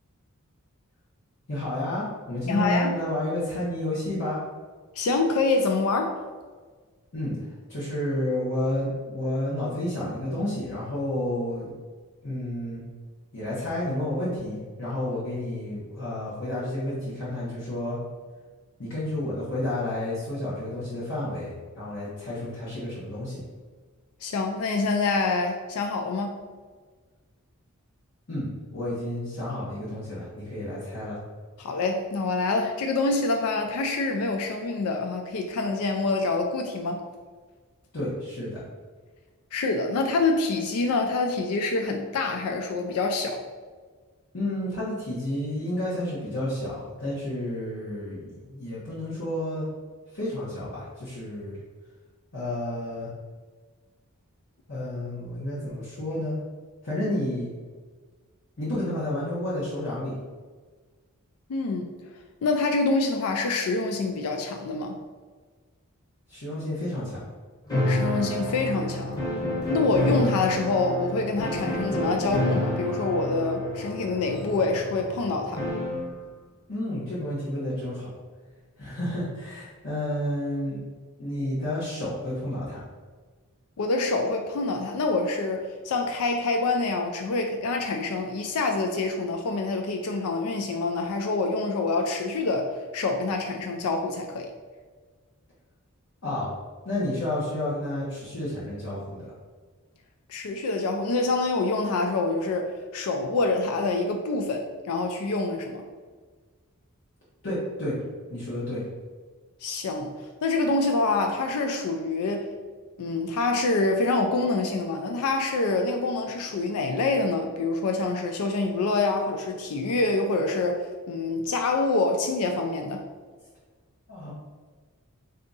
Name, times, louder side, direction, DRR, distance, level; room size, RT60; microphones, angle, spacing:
voice 1, 1.5-4.4 7.1-7.4 7.7-11.7 12.2-12.8 13.3-18.0 18.8-23.4 28.3-31.2 37.9-38.6 44.3-49.7 50.1-51.6 52.3-53.1 54.7-56.4 56.8-57.5 58.6-60.1 66.3-67.2 76.7-78.1 78.8-80.8 81.2-82.8 96.2-96.5 96.8-99.3 107.4-108.0 108.3-108.8 124.1-124.3, left 1 dB, 55° left, -9 dB, 0.9 m, -30 dB
voice 2, 2.5-2.9 5.0-6.2 24.2-26.4 31.6-37.0 39.5-43.4 61.5-61.9 62.4-64.9 67.9-69.2 69.7-75.6 83.8-94.5 100.3-105.8 109.6-110.1 110.4-112.5 113.0-123.0, left 3 dB, 80° left, 4 dB, 0.4 m, -26 dB
sound 1, 67.7-76.1, left 1 dB, 15° left, 0.9 m, -29 dB
3.5 x 2.7 x 3.9 m, 1.4 s
head